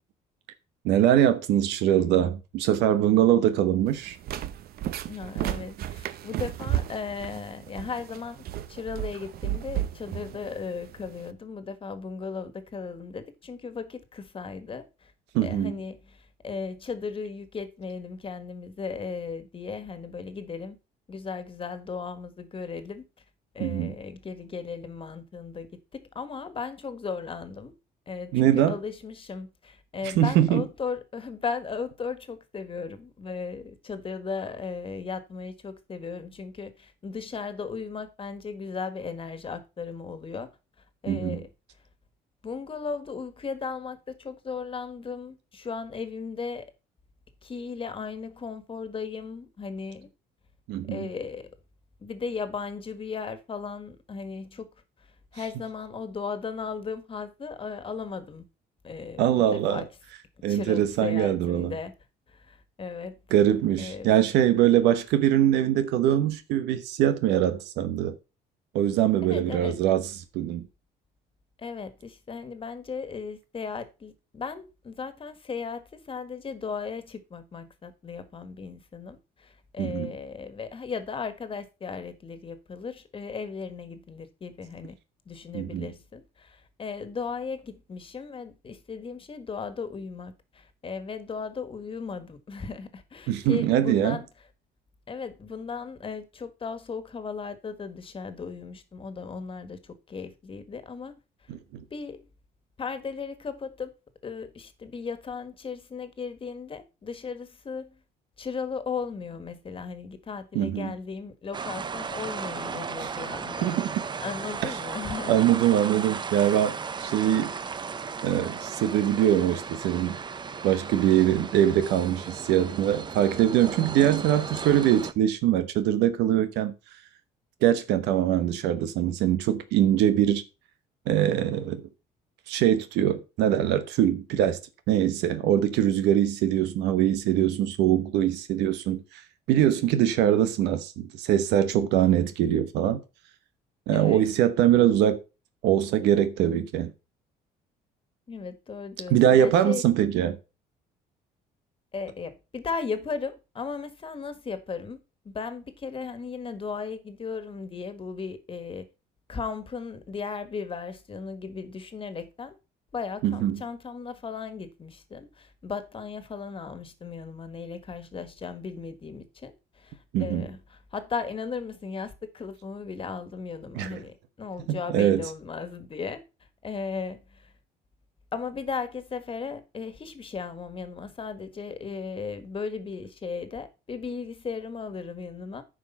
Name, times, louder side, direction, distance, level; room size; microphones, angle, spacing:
voice 1, 0.8-4.2 15.3-15.8 23.6-23.9 28.3-28.8 30.1-30.6 41.1-41.4 50.7-51.1 59.2-59.8 60.4-61.7 63.3-68.2 68.7-70.1 70.3-70.7 79.8-80.1 85.5-85.9 93.3-94.2 101.5-101.8 110.5-110.9 113.6-113.9 114.6-114.7 115.3-117.5 118.2-120.2 120.6-126.7 127.6-130.4 131.1-131.9 132.5-134.6 134.9-139.2 139.5-143.0 143.9-145.2 145.6-146.9 149.1-150.4 163.2-163.6 170.1-170.4 173.7-174.0 174.7-175.2, right 11 dB, 90° right, 1.0 m, -23 dB
sound 1, 3.9-11.3, right 12 dB, 65° right, 0.8 m, -33 dB
voice 2, 5.1-15.1 15.4-20.8 21.1-23.0 23.5-27.7 28.1-40.5 41.0-41.5 42.4-46.7 47.4-50.1 50.9-51.6 52.0-54.7 55.3-58.4 58.8-59.9 60.5-61.9 62.3-63.2 63.8-64.1 69.2-69.8 71.6-84.9 85.2-94.3 95.1-101.1 101.9-102.3 102.8-103.9 104.2-108.0 108.4-113.7 114.2-115.4 143.9-144.3 148.3-149.8 151.9-158.9 159.3-162.5 162.9-176.2 176.6-177.5 178.3-185.6, left 5 dB, 30° left, 1.6 m, -36 dB
sound 2, 111.5-125.1, right 5 dB, 25° right, 0.6 m, -35 dB
9.9 x 5.2 x 5.5 m
cardioid pair, 110°, 17 cm